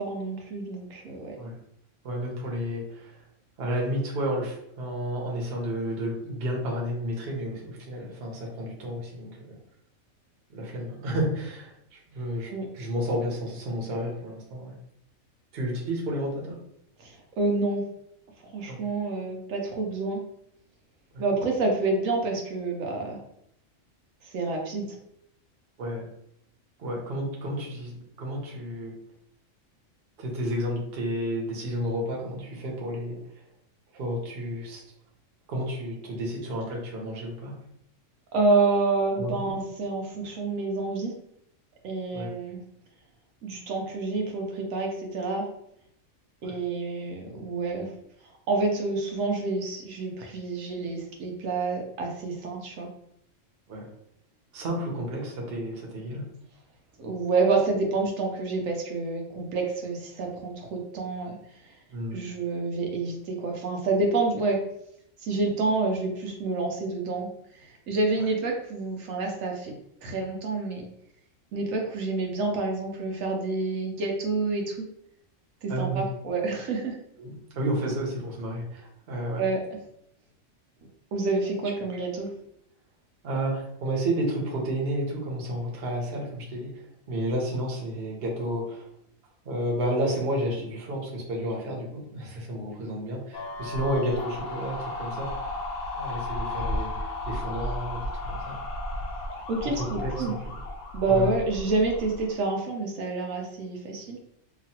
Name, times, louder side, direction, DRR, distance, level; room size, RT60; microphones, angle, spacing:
voice 1, 0.0-1.4 12.5-12.7 17.0-17.8 18.4-20.2 21.2-23.2 24.2-24.9 38.3-41.1 41.8-42.6 43.4-45.4 46.4-47.9 48.5-52.9 57.0-61.4 61.6-61.7 62.1-64.6 65.2-67.3 67.6-69.7 70.0-70.8 71.5-74.8 75.6-77.0 79.4-79.6 81.1-82.3 99.5-100.3 100.9-104.2, right 3 dB, 80° right, 1 dB, 1.0 m, -28 dB
voice 2, 2.0-3.2 3.6-9.6 10.5-14.7 15.5-16.6 18.7-18.8 21.1-21.2 25.8-26.1 26.8-28.9 30.2-33.4 33.9-34.8 35.5-37.5 39.1-39.4 42.1-42.3 46.4-46.6 53.7-53.9 54.5-56.2 61.9-62.2 68.2-68.3 75.7-76.1 77.2-79.4 83.2-86.8 87.1-88.9 89.4-95.3 95.9-98.0 98.3-98.6 99.7-100.4 101.1-101.3, equal, 55° right, -1 dB, 0.9 m, -31 dB
sound 1, 93.3-102.3, left 1 dB, 65° left, 0.7 m, -34 dB
2.9 x 2.4 x 2.7 m, 0.74 s
omnidirectional pair, 1.4 m